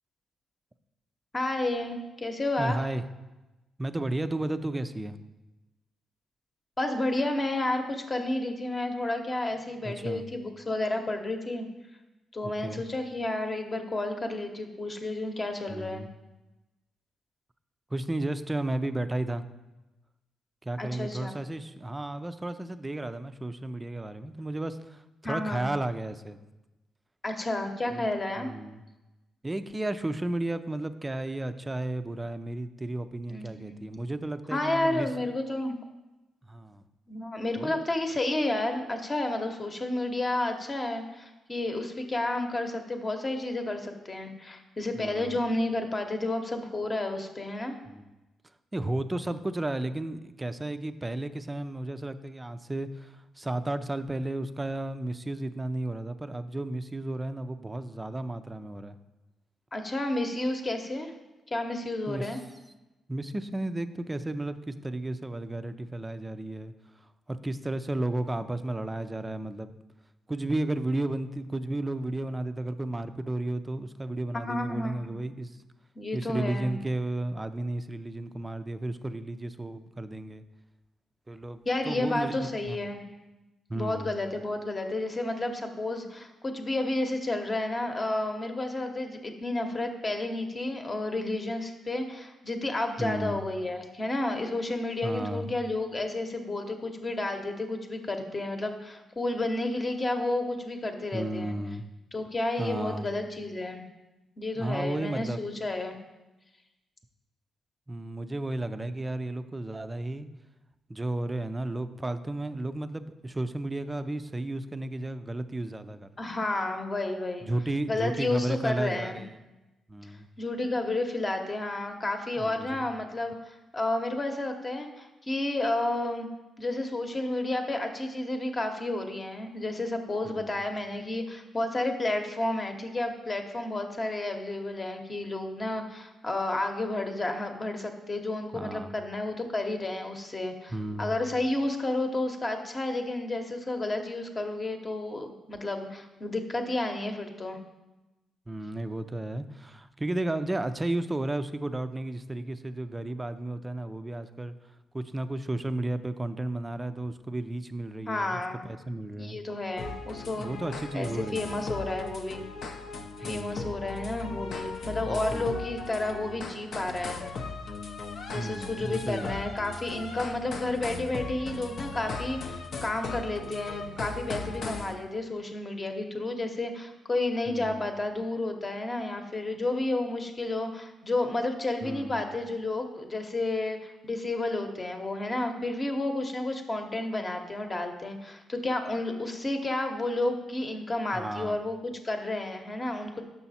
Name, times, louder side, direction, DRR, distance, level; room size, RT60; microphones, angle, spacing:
voice 1, 1.3-2.8 6.8-11.7 12.3-16.0 20.8-21.4 25.2-25.7 27.2-28.5 33.3-33.8 34.5-35.7 37.1-47.8 59.7-61.1 61.5-62.4 74.3-75.1 76.0-76.8 81.6-83.0 83.7-101.6 102.1-103.8 104.4-106.0 116.2-117.5 117.9-119.2 120.0-126.3 126.6-147.6 158.1-158.6 159.2-160.6 160.9-162.4 163.2-167.2 168.3-193.2, left 2 dB, 30° left, 5 dB, 1.0 m, -31 dB
voice 2, 2.6-3.0 3.8-5.2 9.8-10.2 12.4-12.8 15.7-16.1 17.9-19.4 20.6-26.4 27.9-28.1 28.4-28.8 29.4-35.1 36.5-36.8 37.6-37.7 44.9-45.4 47.9-48.0 48.7-59.0 62.1-62.4 63.1-66.7 67.3-69.7 70.3-75.5 76.1-80.4 81.3-82.8 83.7-84.1 93.0-93.5 95.0-95.5 101.1-101.9 102.6-103.1 104.6-105.4 107.9-110.3 110.9-116.1 117.4-119.4 119.9-120.3 122.4-122.9 138.5-138.9 140.7-141.2 148.5-154.5 154.9-159.4 160.4-161.6 163.2-163.6 165.0-165.5 168.3-169.4 177.5-177.8 181.8-182.3 191.1-191.6, right 1 dB, 20° right, 11 dB, 0.4 m, -33 dB
sound 1, 159.8-174.9, left 4 dB, 65° left, 0.7 m, -38 dB
7.0 x 5.8 x 4.2 m, 1.0 s
cardioid pair, 80°, 0 cm